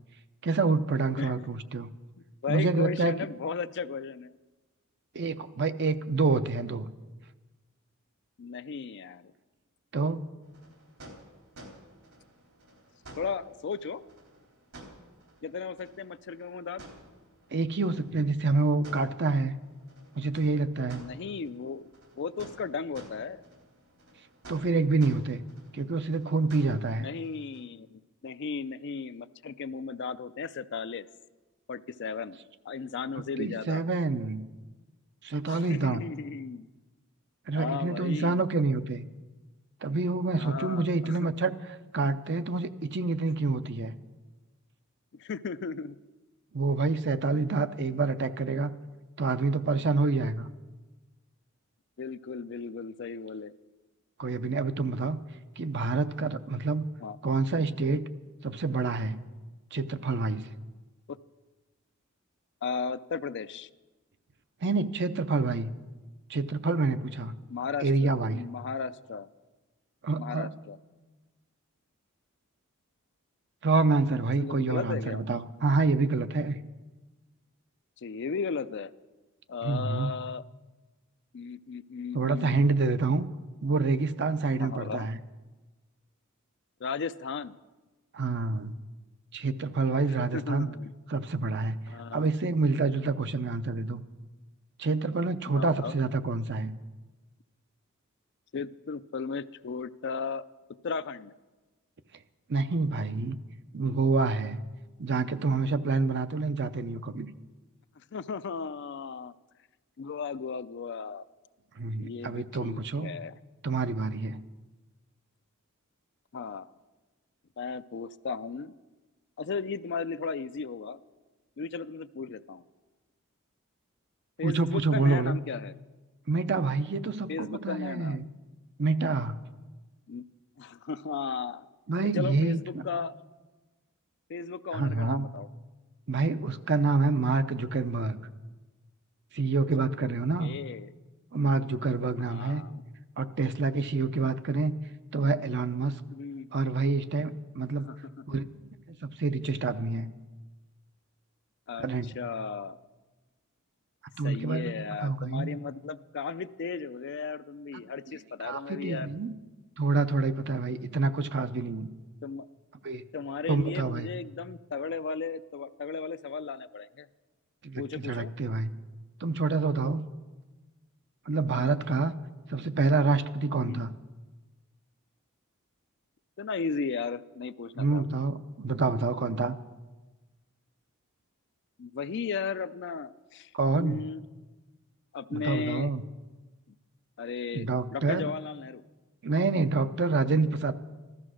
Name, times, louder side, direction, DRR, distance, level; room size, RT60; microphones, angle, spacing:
voice 1, 0.4-1.9 2.5-3.2 5.1-6.9 9.9-10.3 17.5-19.5 20.2-21.0 24.5-25.4 25.7-27.1 33.4-34.4 35.2-36.0 37.5-39.1 39.8-41.6 41.9-43.9 46.5-48.7 49.2-50.5 54.2-55.2 55.6-56.9 57.2-58.0 58.4-59.2 59.7-60.5 64.6-65.7 66.3-67.3 67.8-68.4 70.0-70.5 73.6-76.6 79.6-80.1 82.1-83.3 83.6-85.2 88.1-88.7 89.3-90.7 91.1-91.8 92.1-94.0 94.8-96.7 102.5-103.4 103.7-104.6 105.0-107.3 111.8-113.1 113.6-114.4 124.4-125.4 126.3-128.3 128.8-129.3 131.9-132.8 134.7-135.3 136.1-138.2 139.3-140.6 141.3-142.6 143.2-144.8 145.1-145.9 146.5-147.9 148.3-148.4 148.9-150.1 151.8-152.1 154.2-154.7 155.0-155.5 158.4-159.3 159.8-161.9 162.8-163.0 163.5-164.1 167.6-168.7 169.2-170.1 171.3-172.1 172.5-173.9 177.8-179.5 183.5-184.0 185.3-186.0 187.5-188.3 189.2-190.7, right 3 dB, 55° right, 11 dB, 0.6 m, -27 dB
voice 2, 1.2-1.6 2.4-4.4 8.4-9.3 13.2-14.1 15.4-16.8 20.9-21.9 22.2-23.4 27.0-31.0 31.7-32.4 32.6-33.8 35.5-36.7 37.5-38.4 40.4-41.3 45.1-46.0 52.0-53.5 57.0-57.2 61.1-61.2 62.6-63.7 67.5-69.3 70.2-70.8 74.4-75.3 78.0-78.9 79.5-80.5 81.3-82.7 84.6-85.1 86.8-87.5 90.3-90.9 91.9-92.2 95.5-95.9 98.5-100.4 100.8-101.3 108.1-109.4 110.0-111.2 112.0-113.4 116.3-116.7 117.6-118.7 119.4-121.0 121.6-122.6 124.4-125.7 127.3-128.2 130.1-130.2 130.6-131.7 132.1-133.1 134.3-135.5 140.0-140.1 140.4-140.9 142.2-142.8 146.1-146.5 147.9-148.0 148.3-148.4 151.7-152.8 154.2-159.1 162.2-162.5 163.1-167.1 167.8-168.3 171.5-171.8 173.6-173.9 176.4-178.0 181.8-184.2 185.1-185.9 186.7-186.8 187.2-187.7 187.9-188.8, left 5 dB, 55° left, 14 dB, 0.4 m, -35 dB
sound 1, 10.4-27.6, right 1 dB, 80° right, 3.6 m, -52 dB
14.5 x 13.5 x 6.3 m, 1.2 s
head